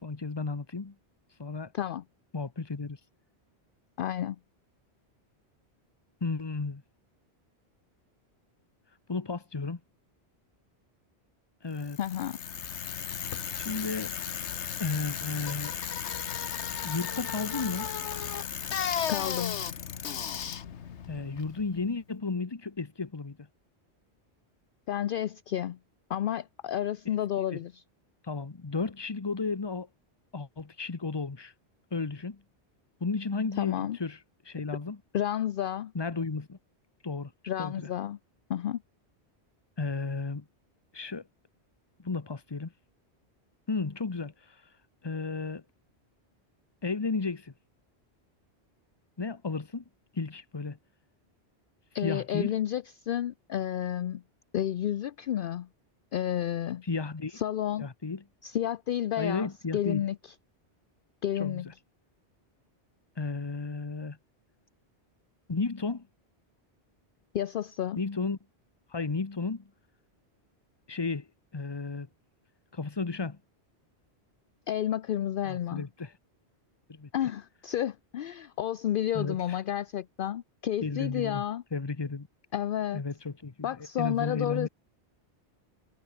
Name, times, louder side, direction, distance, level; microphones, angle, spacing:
voice 1, 0.0-0.9 1.4-1.7 2.3-3.0 6.2-6.8 9.1-9.8 11.6-12.0 13.6-14.1 14.8-15.8 16.8-17.9 21.1-23.4 27.5-27.6 28.2-29.9 30.3-31.5 31.9-32.4 33.0-34.2 34.4-35.0 35.9-36.6 37.0-37.3 37.6-37.9 39.8-40.4 40.9-41.2 42.0-42.7 43.7-44.5 45.0-45.6 46.8-47.5 49.2-49.8 50.1-50.8 52.0-52.6 56.8-57.4 57.8-58.2 59.2-60.0 61.4-61.6 63.2-64.2 65.5-66.1 67.9-68.4 68.9-69.7 70.9-71.3 71.5-72.1 72.7-73.4 75.5-76.1 76.9-77.1 79.1-79.6 80.8-81.4 81.7-82.3 82.9-84.7, left 4 dB, 25° left, 1.0 m, -33 dB
voice 2, 4.0-4.4 12.0-12.4 19.1-19.6 24.9-25.8 26.1-27.8 33.6-34.0 35.1-35.9 37.5-38.2 38.5-38.8 51.9-54.2 54.5-55.7 56.1-56.8 57.3-57.9 58.4-60.2 61.2-61.7 67.3-68.0 74.7-75.9 77.1-81.6 82.5-83.0 83.6-84.7, left 11 dB, 60° left, 0.7 m, -31 dB
Bicycle, 11.8-21.9, left 8 dB, 90° left, 1.3 m, -35 dB
omnidirectional pair, 1.1 m